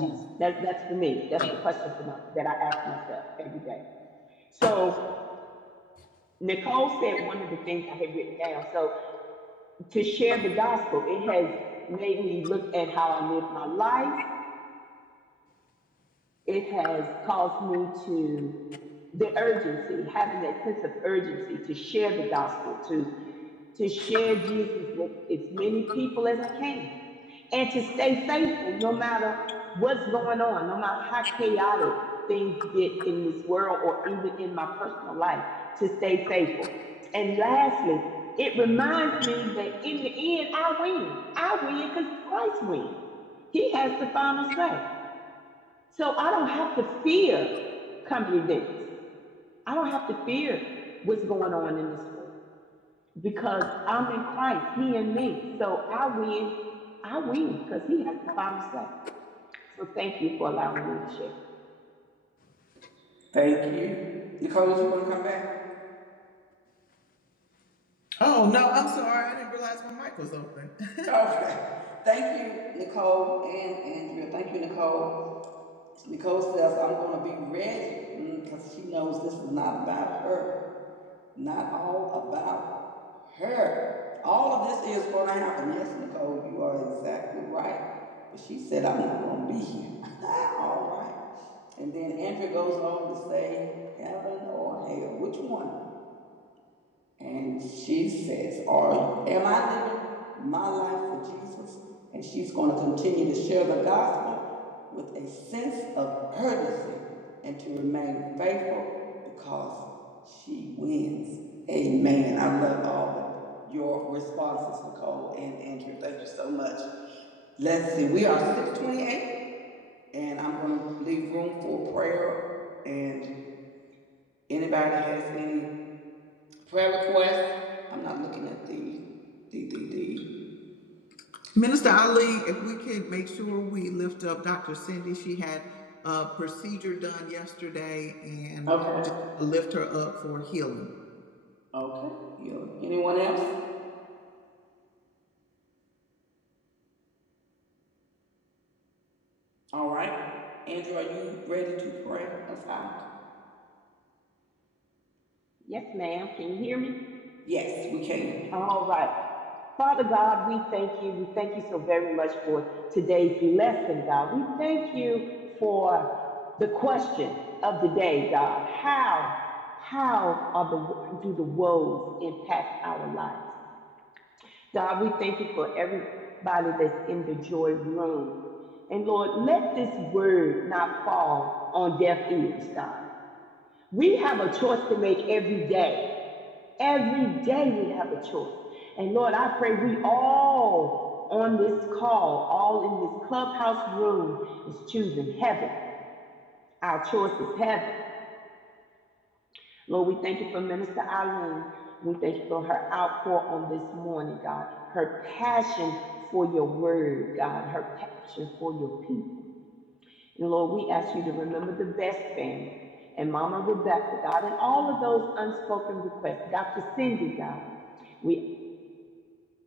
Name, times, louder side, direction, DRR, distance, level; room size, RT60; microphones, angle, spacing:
voice 1, 0.4-3.8 4.6-4.9 6.4-8.9 9.9-11.5 11.9-14.1 16.5-18.5 19.1-20.8 21.0-23.1 23.8-26.9 27.3-29.3 29.7-31.9 32.3-35.4 35.8-36.7 37.1-38.0 38.4-42.9 43.5-44.8 46.0-47.5 48.0-48.7 49.7-50.6 51.0-52.3 53.2-56.5 57.0-58.9 59.8-61.3 155.7-156.9 158.5-159.1 159.8-162.6 162.9-165.2 165.6-166.1 166.6-167.4 167.6-169.3 169.8-173.4 174.4-176.0 176.4-178.3 178.9-183.0 183.9-186.0 186.8-190.9 191.3-195.7 196.8-197.8 199.9-201.7 202.0-204.6 204.9-205.9 206.3-209.2 210.4-212.7 213.1-216.7 217.0-217.6 218.2-218.4, equal, 5° right, 0 dB, 1.1 m, -27 dB
voice 2, 63.3-64.0 64.4-65.4 71.1-71.6 72.0-75.1 76.0-80.5 81.4-82.6 83.3-83.7 84.2-87.8 88.3-91.1 91.8-93.7 94.0-95.7 97.2-100.0 100.4-101.7 102.1-104.4 104.9-107.0 107.4-108.9 109.4-109.7 110.3-111.2 111.7-113.3 113.7-117.2 117.6-119.2 120.1-122.3 122.8-123.3 124.5-125.7 126.7-127.4 127.9-129.0 129.5-130.3 138.7-139.1 141.7-143.4 149.7-150.1 150.7-152.9 157.5-158.4, right 1 dB, 40° right, -1 dB, 3.5 m, -28 dB
voice 3, 68.1-71.1 131.6-135.6 136.0-138.7 139.4-140.9, left 2 dB, 50° left, 8 dB, 0.9 m, -27 dB
26.5 x 25.0 x 5.3 m, 2.3 s
head